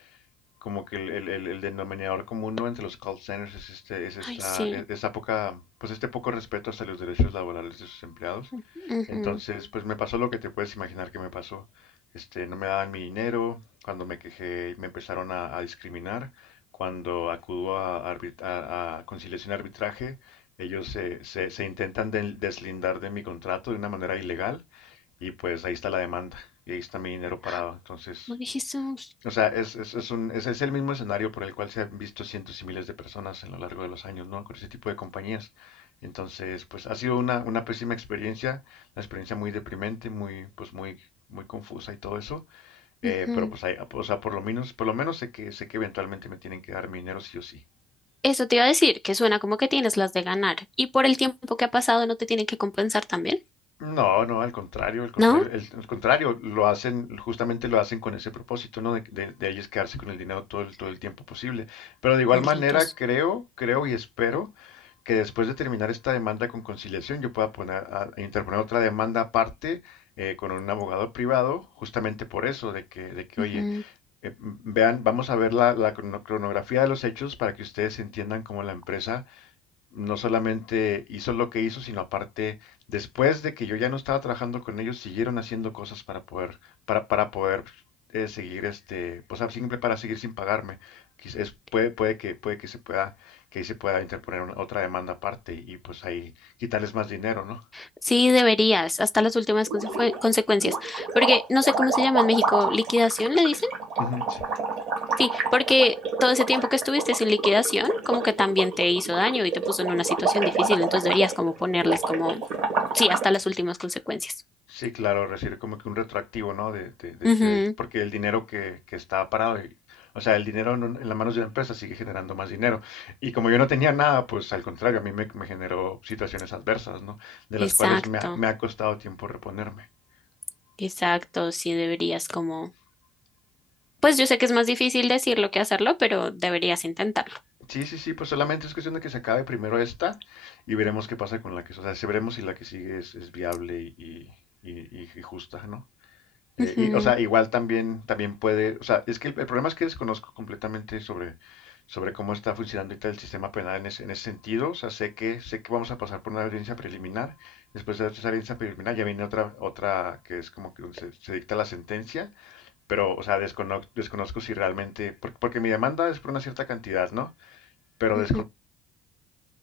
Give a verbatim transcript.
como que el, el- el- el denominador común, ¿no? Entre los call centers es, este, es Ay, esta, sí. e- esa poca, pues este poco respeto hacia los derechos laborales de sus empleados. Ujú. Entonces, pues me pasó lo que te puedes imaginar que me pasó. Este, no me daban mi dinero, cuando me quejé me empezaron a, a discriminar, cuando acudo a, arbit- a- a conciliación y arbitraje, ellos se, se- se intentan del- deslindar de mi contrato de una manera ilegal y pues ahí está la demanda y ahí está mi dinero parado. Entonces, Ay, Jesús. o sea, es, es, es un, es, es el mismo escenario por el cual se han visto cientos y miles de personas en lo largo de los años, ¿no? Con ese tipo de compañías. Entonces, pues ha sido una, una pésima experiencia, una experiencia muy deprimente, muy, pues muy, muy confusa y todo eso. Eh, pero Ujú. pues, hay, o sea, por lo menos, por lo menos sé que, sé que eventualmente me tienen que dar mi dinero sí o sí. Eso te iba a decir, que suena como que tienes las de ganar. Y por el tiempo que ha pasado, ¿no te tienen que compensar también? No, no, al contrario, al contrario, ¿No? el, al contrario, lo hacen, justamente lo hacen con ese propósito, ¿no? De, de, de ellos quedarse con el dinero todo el, todo el tiempo posible. Pero de igual manera, Malditos. creo, creo y espero que después de terminar esta demanda con conciliación, yo pueda poner, a, a interponer otra demanda aparte eh, con un abogado privado, justamente por eso, de que, de que, oye, Ujú. eh, vean, vamos a ver la, la crono- cronografía de los hechos para que ustedes entiendan cómo la empresa no solamente hizo lo que hizo, sino aparte, después de que yo ya no estaba trabajando con ellos, siguieron haciendo cosas para poder, para, para poder eh, seguir este, pues siempre para seguir sin pagarme. Quizás puede, puede que, puede que se pueda, que ahí se pueda interponer una- otra demanda aparte y pues ahí quitarles más dinero, ¿no? Sí, deberías, hasta las últimas consecu- consecuencias. Porque no sé cómo se llama en México, liquidación, le dicen. Ujú, sí. Sí, porque todo ese tiempo que estuviste sin liquidación, como que también te hizo daño y te puso en una situación difícil. Entonces deberías como ponerles como, sí, hasta las últimas consecuencias. Sí, claro, recibir como que un retroactivo, ¿no? De, de, de ese, Ujú. porque el dinero que, que está parado, y- o sea, el dinero en, un- en las manos de la empresa sigue generando más dinero. Y como yo no tenía nada, pues al contrario, a mí me, me generó situaciones adversas, ¿no? De las cuales me ha, Exacto, me ha costado tiempo reponerme. exacto, sí deberías como, pues yo sé que es más difícil decirlo que hacerlo, pero deberías intentarlo. Sí, sí, sí, pues solamente es cuestión de que se acabe primero esta y veremos qué pasa con la que, o sea, si veremos si la que sigue es, es viable y, y, y- y justa, ¿no? Eh, y, o Ujú. sea, igual también, también puede, o sea, es que el, el problema es que desconozco completamente sobre, sobre cómo está funcionando ahorita el sistema penal en ese, en ese sentido. O sea, sé que, sé que vamos a pasar por una audiencia preliminar. Después de esa audiencia preliminar ya viene otra, otra que es como que donde se, se dicta la sentencia. Pero, o sea, desconozco, desconozco si realmente, porque, porque mi demanda es por una cierta cantidad, ¿no? Pero Ujú. desco-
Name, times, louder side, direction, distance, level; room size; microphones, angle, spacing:
voice 1, 0.6-8.5 8.8-11.6 12.1-16.5 16.8-28.3 29.2-41.0 41.3-47.6 53.8-73.9 74.2-79.5 79.9-86.6 86.9-87.8 88.1-97.6 104.0-104.5 114.7-129.9 137.7-144.3 144.6-145.8 146.6-167.7 168.0-168.4, left 8 dB, 75° left, 0.5 m, -29 dB
voice 2, 4.2-4.8 8.5-9.4 27.5-27.6 28.3-29.1 43.0-43.5 48.2-53.4 55.2-55.5 73.4-73.8 97.8-103.7 105.2-106.0 106.2-112.4 112.9-114.3 117.2-117.7 127.6-128.4 130.8-132.7 134.0-137.4 146.6-147.1 168.3-168.4, left 2 dB, 15° left, 0.3 m, -23 dB
sound 1, 99.7-100.3 100.6-113.3, right 4 dB, 70° right, 1.1 m, -28 dB
2.8 x 2.1 x 3.1 m
hypercardioid pair, 70°, 0 cm